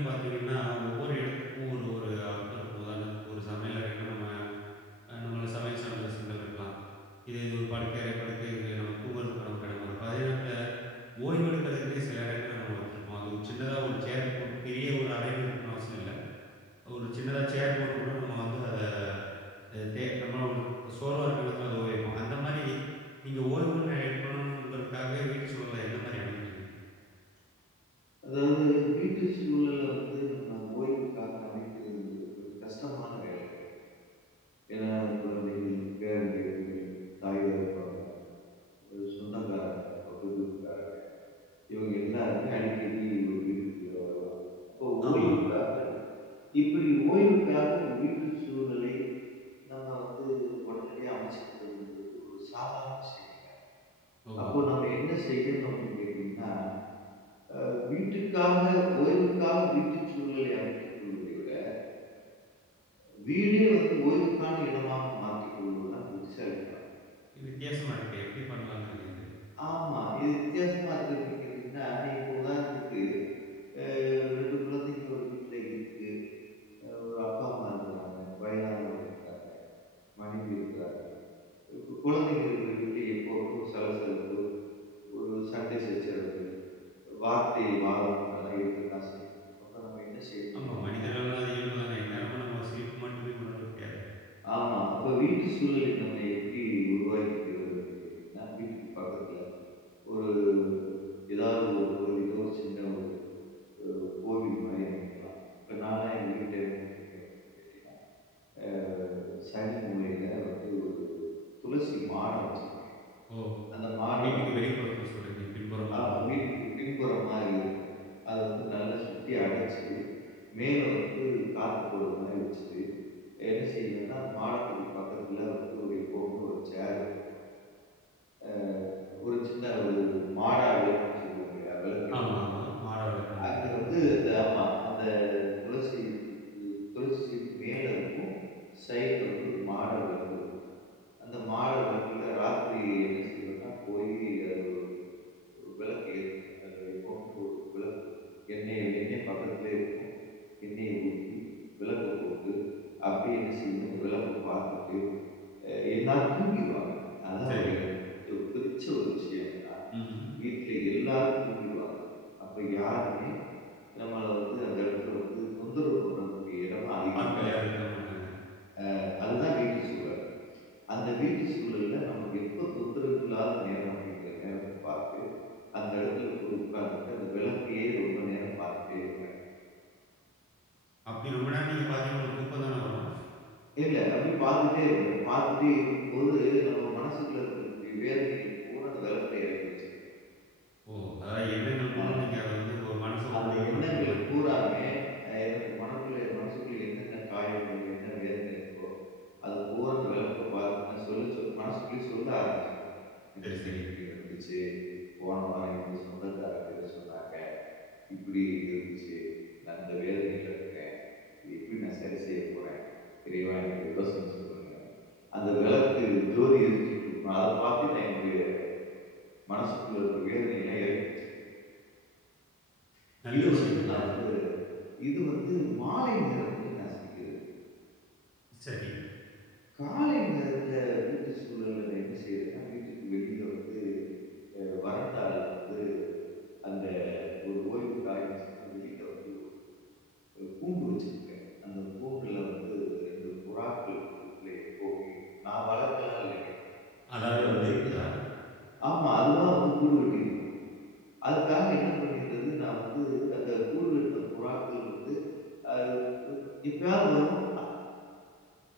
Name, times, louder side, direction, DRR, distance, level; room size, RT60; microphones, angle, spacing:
voice 1, 0.0-4.5 5.1-6.7 7.3-10.7 11.2-16.2 16.8-19.2 19.7-22.8 23.2-26.7 45.0-45.4 54.2-54.5 67.3-69.3 90.5-94.0 113.3-113.6 114.2-116.2 132.1-133.7 157.5-157.8 159.9-160.3 167.1-168.3 181.0-183.2 190.9-194.2 203.4-203.8 223.2-224.1 228.6-228.9 247.1-248.2, equal, 5° left, -9 dB, 0.8 m, -34 dB
voice 2, 28.2-33.6 34.7-36.9 37.2-38.1 38.8-41.1 41.7-44.3 44.7-46.0 46.5-49.1 49.6-53.5 54.4-56.7 57.5-60.7 61.0-61.7 63.1-66.8 69.6-73.2 73.7-76.2 76.8-79.6 80.2-81.1 81.7-84.4 85.1-86.5 87.0-89.2 89.7-90.7 91.0-91.1 94.4-99.4 100.0-100.9 101.3-103.2 103.8-105.3 105.7-107.2 107.8-108.0 108.5-111.3 111.6-112.7 113.7-114.6 115.9-117.7 118.2-120.0 120.5-122.9 123.4-127.1 128.4-132.5 133.4-138.3 138.7-140.4 141.2-144.9 145.5-148.1 148.5-150.0 150.6-151.4 151.8-152.6 153.0-155.1 155.6-157.8 158.3-159.8 160.4-162.0 162.4-163.4 163.9-167.5 168.8-170.2 170.9-175.3 175.7-179.3 183.8-190.0 191.9-192.2 193.3-198.9 199.4-202.9 203.3-204.7 205.2-207.5 208.1-208.8 209.1-209.3 209.6-210.9 211.4-212.8 213.2-214.9 215.3-218.6 219.5-220.9 223.3-224.5 225.0-227.4 229.8-234.1 234.5-236.2 236.6-239.4 240.3-241.3 241.6-246.5 247.4-247.9 248.8-250.4 251.2-255.2 255.6-256.4 256.6-257.6, equal, 55° left, -6 dB, 1.0 m, -32 dB
6.4 x 2.6 x 2.8 m, 2.1 s
head